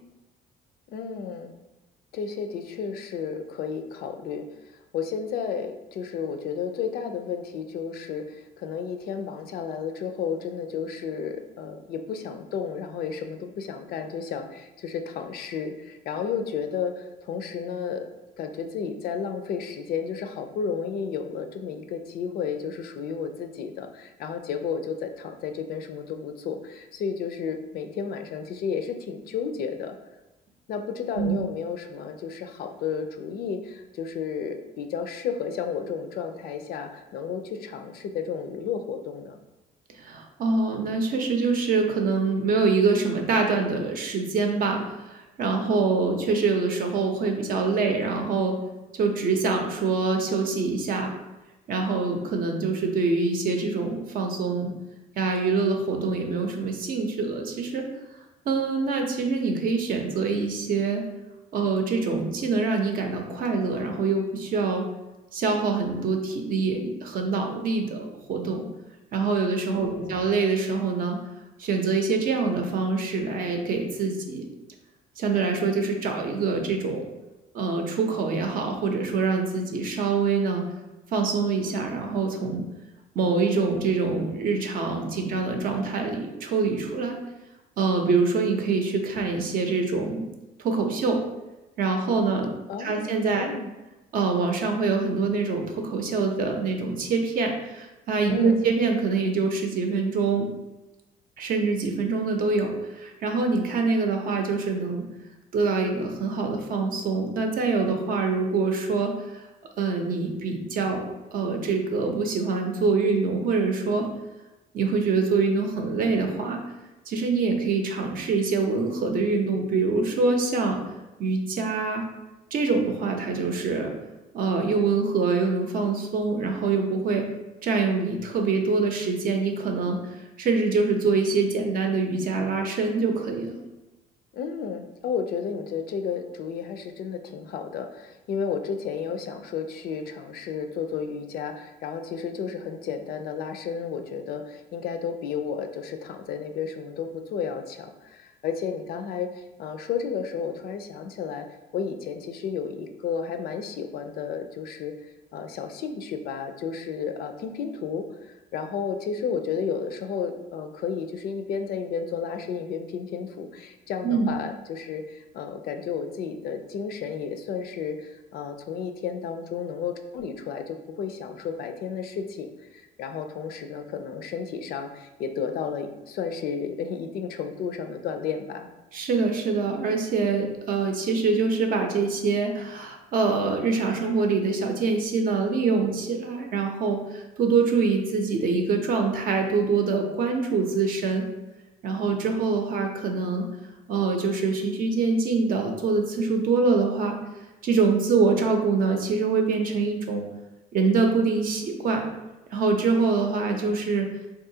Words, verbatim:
嗯，这些的确是可以考虑。我现在就是我觉得最大的问题就是，可能一天忙下来了之后，真的就是，呃，也不想动，然后也什么都不想干，就想就是躺尸。然后又觉得同时呢，感觉自己在浪费时间，就是好不容易有了这么一个机会，就是属于我自己的，然后结果我就在躺在这边什么都不做，所以就是每天晚上其实也是挺纠结的。那不知道你有没有什么就是好的主意，就是比较适合像我这种状态下能够去尝试的这种娱乐活动呢？哦，那确实就是可能没有一个什么大段的时间吧，然后确实有的时候会比较累，然后就只想说休息一下，然后可能就是对于一些这种放松呀、娱乐的活动也没有什么兴趣了。其实，嗯，那其实你可以选择一些，呃，这种既能让你感到快乐，然后又不需要消耗很多体力和脑力的活动。然后有的时候比嗯。较累的时候呢，选择一些这样的方式来给自己，相对来说就是找一个这种，呃，出口也好，或者说让自己稍微呢放松一下，然后从某一种这种日常紧张的状态里抽离出来。呃，比如说你可以去看一些这种脱口秀，然后呢，它哦，现在，嗯。呃，网上会有很多那种脱口秀的那种切片，它一个切嗯。片可能也就十几分钟，甚至几分钟的都有。然后你看那个的话，就是能得到一个很好的放松。那再有的话，如果说，呃，你比较，呃，这个不喜欢做运动，或者说你会觉得做运动很累的话，其实你也可以尝试一些温和的运动，比如说像瑜伽，这种的话它就是，呃，又温和又能放松，然后又不会占用你特别多的时间，你可能甚至就是做一些简单的瑜伽拉伸就可以了。嗯，哦，我觉得你的这个主意还是真的挺好的。因为我之前也有想说去尝试做做瑜伽，然后其实就是很简单的拉伸，我觉得应该都比我就是躺在那边什么都不做要强。而且你刚才，呃，说这个时候，我突然想起来，我以前其实有一个还蛮喜欢的，就是，呃，小兴趣吧，就是，呃，拼拼图。然后其实我觉得有的时候，呃，可以就是一边在一边做拉伸，一边拼拼图。这样的嗯。话就是，呃，感觉我自己的精神也算是，呃，从一天当中能够抽离出来，就不会想说白天的事情。然后同时呢，可能身体上也得到了算是一定程度上的锻炼吧。是的是的，而且，呃，其实就是把这些，呃，日常生活里的小间隙呢利用起来，然后多多注意自己的一个状态，多多地关注自身。然后之后的话可能，呃，就是循序渐进地做的次数多了的话，这种自我照顾呢，其实会变成一种人的固定习惯。然后之后的话就是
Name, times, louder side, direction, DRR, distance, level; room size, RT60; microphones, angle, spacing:
voice 1, 0.9-1.5 2.1-18.1 18.4-30.0 30.7-39.4 69.8-70.2 92.7-93.7 98.3-98.6 134.3-154.9 155.3-178.7, left 6 dB, 65° left, 7 dB, 0.4 m, -32 dB
voice 2, 40.0-48.6 48.9-51.1 51.7-54.7 55.2-57.8 58.5-61.0 61.5-64.8 65.3-68.6 69.1-71.2 71.6-74.5 75.2-77.0 77.5-80.7 81.1-82.6 83.1-87.2 87.8-90.2 90.6-91.2 91.8-92.5 92.8-93.5 94.1-100.5 101.4-105.0 105.5-109.5 109.8-111.0 111.3-114.1 114.7-116.6 117.1-120.8 121.2-122.0 122.5-123.9 124.3-127.3 127.6-130.0 130.4-133.6 164.0-164.3 178.9-191.2 191.8-193.5 193.9-197.2 197.6-200.2 200.7-202.1 202.5-204.1, right 4 dB, 55° right, 3 dB, 0.6 m, -25 dB
3.7 x 2.4 x 2.7 m, 1.0 s
cardioid pair, 110°, 17 cm